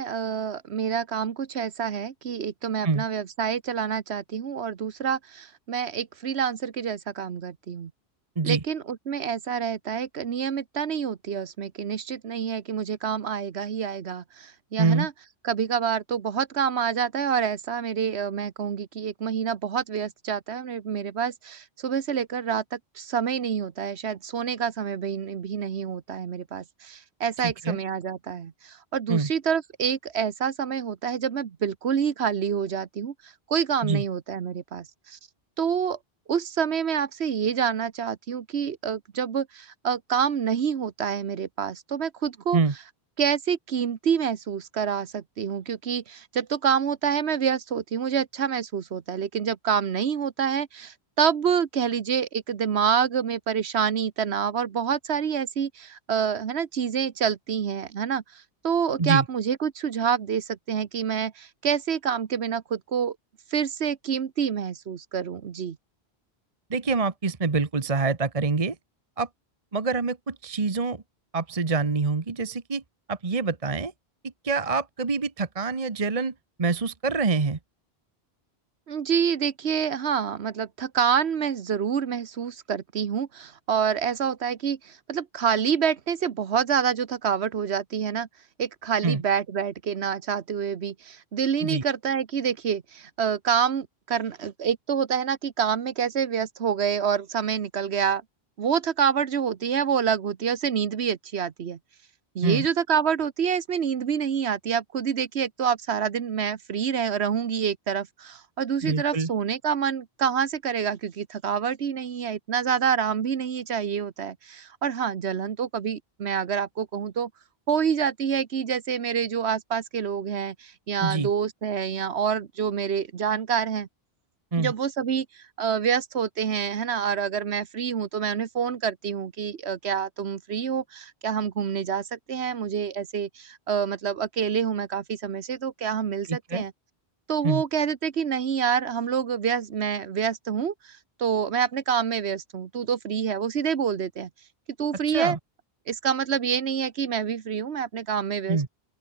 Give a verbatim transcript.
अ, मेरा काम कुछ ऐसा है कि एक तो मैं हुँ, अपना व्यवसाय चलाना चाहती हूँ और दूसरा मैं एक फ्रीलांसर के जैसा काम करती हूँ। जी। लेकिन उसमें ऐसा रहता है, एक नियमितता नहीं होती है उसमें कि निश्चित नहीं है कि मुझे काम आएगा ही आएगा या है हुँ, ना? कभी-कभार तो बहुत काम आ जाता है और ऐसा मेरे अ, मैं कहूँगी कि एक महीना बहुत व्यस्त जाता है। मेरे मेरे पास सुबह से लेकर रात तक समय ही नहीं होता है, शायद सोने का समय भी न भी नहीं होता है मेरे पास। ऐसा एक ठीक है। समय आ जाता है। और हुँ, दूसरी तरफ एक ऐसा समय होता है जब मैं बिल्कुल ही खाली हो जाती हूँ, कोई काम जी। नहीं होता है मेरे पास। तो उस समय मैं आपसे ये जानना चाहती हूँ कि अ, जब अ, काम नहीं होता है मेरे पास, तो मैं खुद को हुँ, कैसे कीमती महसूस करा सकती हूँ? क्योंकि जब तो काम होता है मैं व्यस्त होती हूँ, मुझे अच्छा महसूस होता है, लेकिन जब काम नहीं होता है तब कह लीजिए एक दिमाग में परेशानी, तनाव और बहुत सारी ऐसी अ, है ना चीज़ें चलती हैं, है ना? तो क्या जी। आप मुझे कुछ सुझाव दे सकते हैं कि मैं कैसे काम के बिना खुद को फिर से कीमती महसूस करूँ? जी। देखिए, हम आपकी इसमें बिल्कुल सहायता करेंगे। आप मगर हमें कुछ चीज़ों आपसे जाननी होंगी, जैसे कि आप ये बताएँ कि क्या आप कभी भी थकान या जलन महसूस कर रहे हैं? जी, देखिए हाँ, मतलब थकान मैं ज़रूर महसूस करती हूँ और ऐसा होता है कि मतलब खाली बैठने से बहुत ज़्यादा जो थकावट हो जाती है ना, एक खाली हुँ, बैठ-बैठ के ना चाहते हुए भी, दिल ही नहीं जी। करता है कि देखिए अ, काम करना एक तो होता है ना कि काम में कैसे व्यस्त हो गए और समय निकल गया, वो थकावट जो होती है वो अलग होती है, उससे नींद भी अच्छी आती है। ये हुँ, जो थकावट होती है इसमें नींद भी नहीं आती। आप खुद ही देखिए एक तो आप सारा दिन मैं फ्री रह रहूँगी एक तरफ और दूसरी तरफ बिल्कुल। सोने का मन कहाँ से करेगा क्योंकि थकावट ही नहीं है, इतना ज़्यादा आराम भी नहीं चाहिए होता है। और हाँ, जलन तो कभी मैं अगर आपको कहूँ तो हो ही जाती है कि जैसे मेरे जो आस-पास के लोग हैं या जी। दोस्त हैं या और जो मेरे जानकार हैं हुँ, जब वो सभी अ, व्यस्त होते हैं, है ना? और अगर मैं फ्री हूँ, तो मैं उन्हें फ़ोन करती हूँ कि अ, "क्या तुम फ्री हो? क्या हम घूमने जा सकते हैं? मुझे ऐसे अ, मतलब अकेले हूँ मैं काफ़ी समय से, तो क्या हम मिल ठीक सकते है। हैं?" तो हुँ, वो कह देते कि नहीं यार हम लोग व्यस्त मैं व्यस्त हूँ, तो मैं अपने काम में व्यस्त हूँ, तू तो फ्री है। वो सीधे ही बोल देते हैं कि तू फ्री अच्छा। है, इसका मतलब ये नहीं है कि मैं भी फ्री हूँ, मैं अपने काम में हुँ, व्यस्त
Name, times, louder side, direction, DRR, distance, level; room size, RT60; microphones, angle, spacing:
voice 1, 0.0-7.9 8.4-15.1 15.4-35.2 35.6-36.0 36.3-42.6 43.2-63.2 63.5-65.8 78.9-88.3 88.6-98.2 98.6-101.8 102.3-117.3 117.7-123.9 124.6-136.7 137.3-144.3 144.8-145.4 145.9-148.7, right 7 dB, 80° right, 1.3 m, -27 dB
voice 2, 14.8-15.1 27.4-27.8 29.1-29.3 33.8-34.0 42.5-42.7 59.0-59.2 66.7-68.8 69.2-69.3 69.7-71.0 71.3-72.8 73.1-73.9 74.4-77.6 89.0-89.2 91.6-91.8 102.4-102.7 108.8-109.3 121.0-121.3 124.5-124.7 136.3-136.6 137.4-137.6 145.1-145.4 148.5-148.7, right 4 dB, 35° right, 1.2 m, -25 dB
open air
omnidirectional pair, 1.1 m